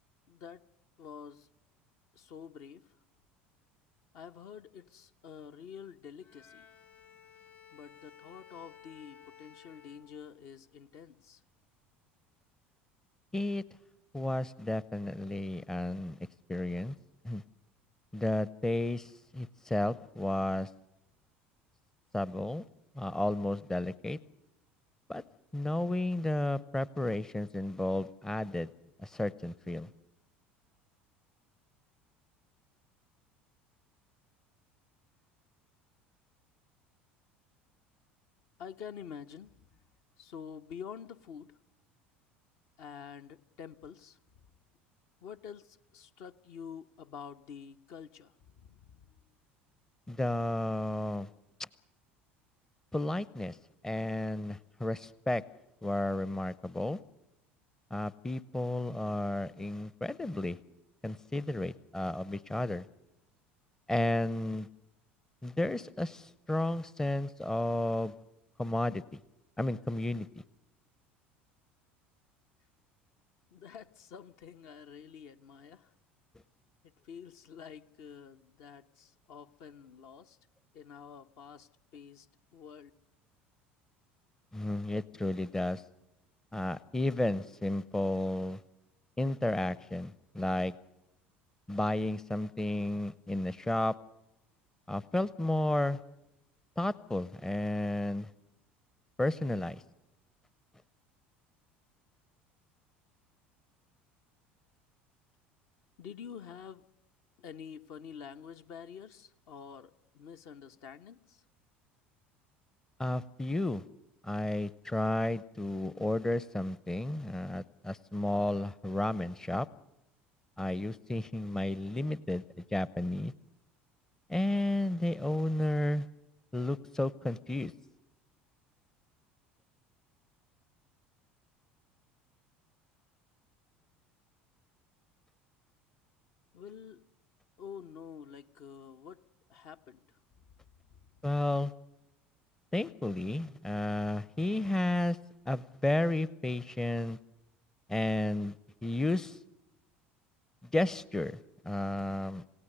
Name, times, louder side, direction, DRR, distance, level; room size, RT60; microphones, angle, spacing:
voice 1, 0.3-0.6 1.0-1.5 2.1-2.9 4.1-6.7 7.7-11.4 38.6-39.5 40.2-41.6 42.8-44.2 45.2-49.1 73.5-75.9 77.0-80.4 80.7-82.3 82.5-82.9 106.0-106.8 107.4-111.4 136.5-137.0 137.6-139.2 139.5-140.1, left 7 dB, 55° left, 7 dB, 1.0 m, -48 dB
Bowed string instrument, 6.2-10.7, left 8 dB, 35° left, 1.3 m, -56 dB
voice 2, 13.3-13.6 14.1-16.2 16.5-16.9 17.2-17.4 18.1-20.7 22.1-22.7 22.9-24.2 25.1-25.2 25.5-28.7 29.0-29.9 50.1-51.3 52.9-53.6 53.8-55.4 55.8-57.0 57.9-60.6 61.0-62.9 63.9-64.7 65.4-68.1 68.6-69.2 69.6-70.3 84.5-85.8 86.5-88.6 89.2-90.7 91.7-93.9 94.9-96.0 96.8-98.3 99.2-99.8 113.0-113.8 114.2-119.7 120.6-123.3 124.3-126.1 126.5-127.7 141.2-141.7 142.7-145.2 145.5-147.2 147.9-148.6 148.8-149.4 150.7-151.4 151.6-152.4, left 1 dB, 10° left, 20 dB, 0.7 m, -32 dB
28.0 x 17.5 x 6.6 m, 0.92 s
figure-of-eight pair, 65°, 6 cm